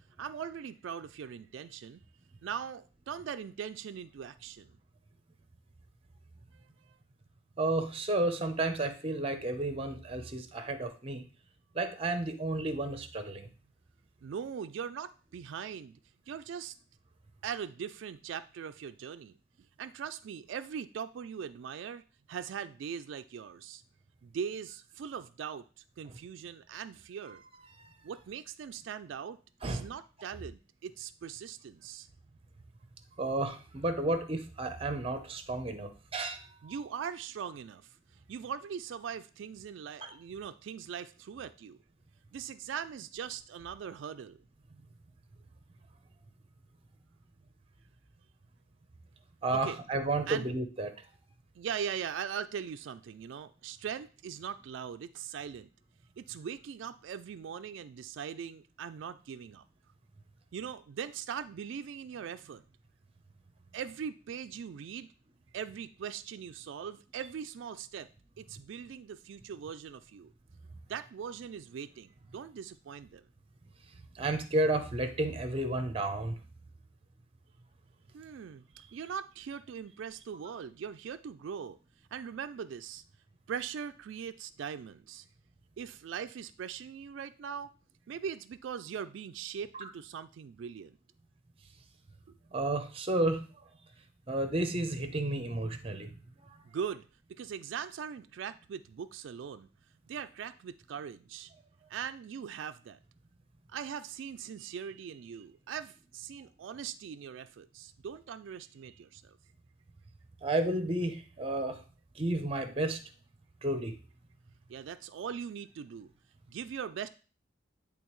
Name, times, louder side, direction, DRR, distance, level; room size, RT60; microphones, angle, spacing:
voice 1, 0.2-2.0 2.4-4.7 6.9-7.0 14.2-16.0 16.3-16.7 17.4-19.3 19.8-22.0 22.3-23.8 24.2-25.6 26.0-27.4 28.0-32.1 36.6-37.9 38.3-41.8 42.3-44.4 49.5-49.8 50.3-50.5 51.6-55.7 56.2-59.6 60.5-62.6 63.7-65.1 65.5-68.1 68.4-70.3 70.9-73.3 78.1-78.6 78.9-81.8 82.1-83.0 83.5-85.3 85.8-87.7 88.1-91.0 92.3-92.4 96.6-97.0 97.4-99.7 100.1-101.5 101.9-103.0 103.7-109.4 114.7-116.1 116.5-117.1, right 7 dB, 70° right, 10 dB, 0.3 m, -40 dB
voice 2, 7.6-11.2 11.7-13.5 27.8-27.9 29.6-29.9 33.2-36.7 40.0-40.1 49.4-50.9 74.1-76.4 89.7-89.9 92.5-93.5 94.3-96.1 110.4-111.8 112.2-113.0 113.6-113.9, right 2 dB, 30° right, 8 dB, 0.7 m, -32 dB
10.0 x 3.5 x 3.1 m, 0.36 s
head